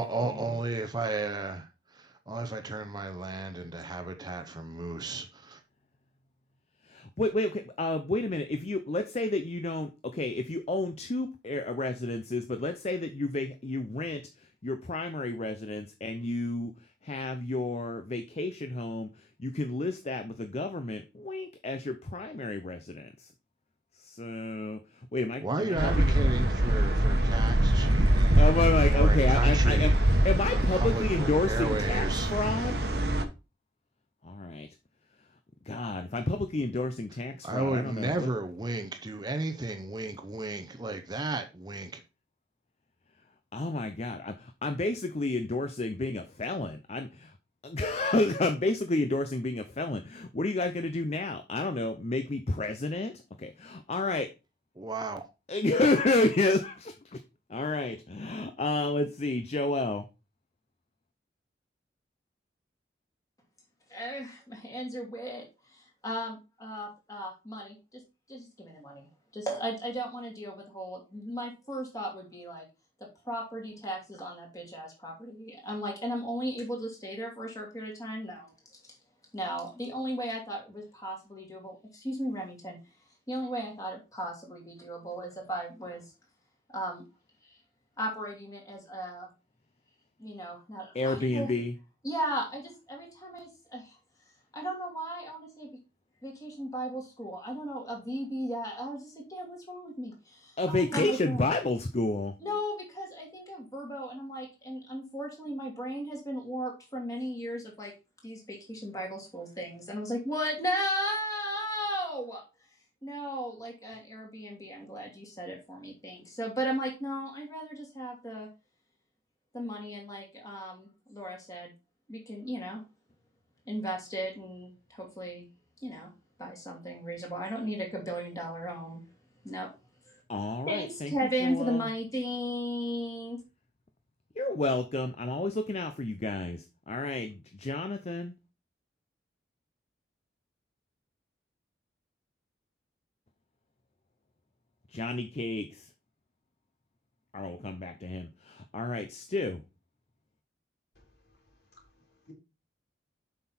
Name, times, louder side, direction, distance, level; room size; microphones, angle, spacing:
voice 1, 0.0-1.6 2.3-5.6 25.4-30.0 30.5-32.3 37.4-42.0 54.8-55.2, right 2 dB, 25° right, 0.7 m, -34 dB
voice 2, 6.8-23.3 23.9-26.1 28.4-30.0 30.2-32.8 34.2-34.7 35.7-38.3 43.5-47.3 47.6-53.1 53.9-54.3 55.5-57.2 57.5-60.1 90.9-91.7 100.6-102.3 130.3-131.9 134.4-138.3 144.9-145.9 147.3-149.6, left 2 dB, 35° left, 0.6 m, -31 dB
sound 1, 25.8-33.2, right 1 dB, 60° right, 1.1 m, -24 dB
voice 3, 63.9-68.0 68.3-69.1 69.3-72.6 73.0-78.5 79.3-82.8 83.3-86.1 86.7-87.0 87.4-87.6 88.0-89.3 90.2-91.5 92.0-94.0 94.5-95.7 96.2-101.4 102.4-107.9 108.2-112.4 113.0-118.5 119.5-121.7 122.1-122.8 123.7-125.4 125.8-126.1 126.4-129.0 129.4-129.7 130.1-130.2 130.7-133.4, equal, 20° left, 2.9 m, -36 dB
voice 4, 151.0-152.3, left 2 dB, 65° left, 3.8 m, -60 dB
7.5 x 5.8 x 4.2 m
head